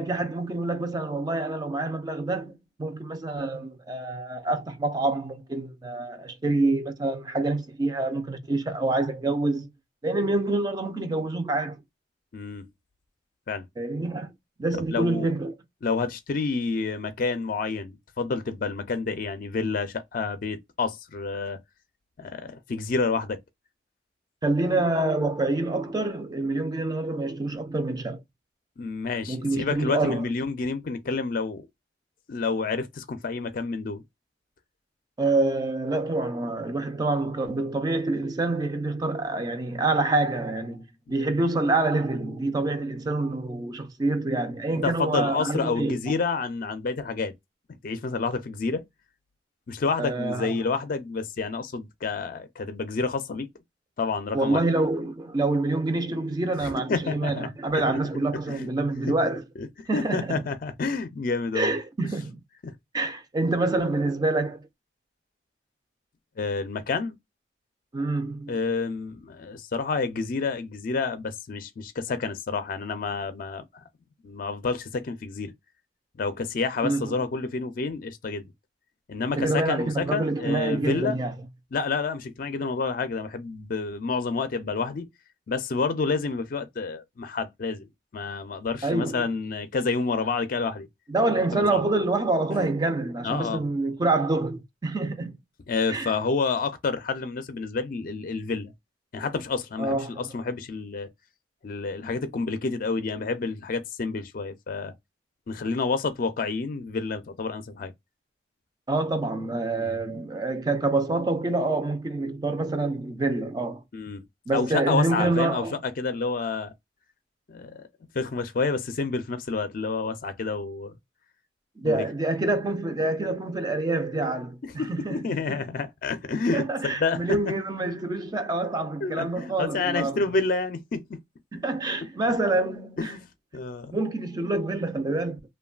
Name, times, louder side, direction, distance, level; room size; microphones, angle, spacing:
voice 1, 0.0-9.7 10.0-11.8 13.8-14.3 14.6-15.5 24.4-28.2 29.3-30.2 35.2-46.1 50.0-50.5 54.3-59.4 59.9-60.4 61.5-62.4 62.9-64.6 67.9-68.6 76.8-77.1 79.4-81.3 88.8-89.3 91.1-95.3 95.9-96.1 99.8-100.2 108.9-113.8 114.5-115.8 121.8-125.6 126.5-130.2 131.5-133.2 133.9-135.4, right 2 dB, 20° right, 0.4 m, -27 dB
voice 2, 12.3-12.6 13.5-13.6 14.7-15.3 15.8-21.6 22.2-23.4 28.8-31.7 32.3-34.0 44.7-47.3 47.8-48.8 49.7-53.5 54.0-54.6 56.9-57.5 57.7-58.0 58.5-58.7 59.6-59.7 59.9-61.7 62.6-62.7 66.4-67.2 68.5-73.6 74.2-75.5 76.2-78.5 79.1-81.2 81.7-85.1 85.5-87.9 88.1-90.9 91.5-91.8 92.5-92.7 93.2-93.6 95.7-98.7 99.1-101.1 101.6-104.9 105.5-107.9 109.8-110.0 113.9-114.2 114.5-116.7 117.5-117.9 118.1-120.9 121.8-122.0 124.8-127.4 129.0-131.0 133.0-133.2 133.5-133.9, left 4 dB, 50° left, 0.4 m, -29 dB
3.0 x 2.2 x 2.3 m
head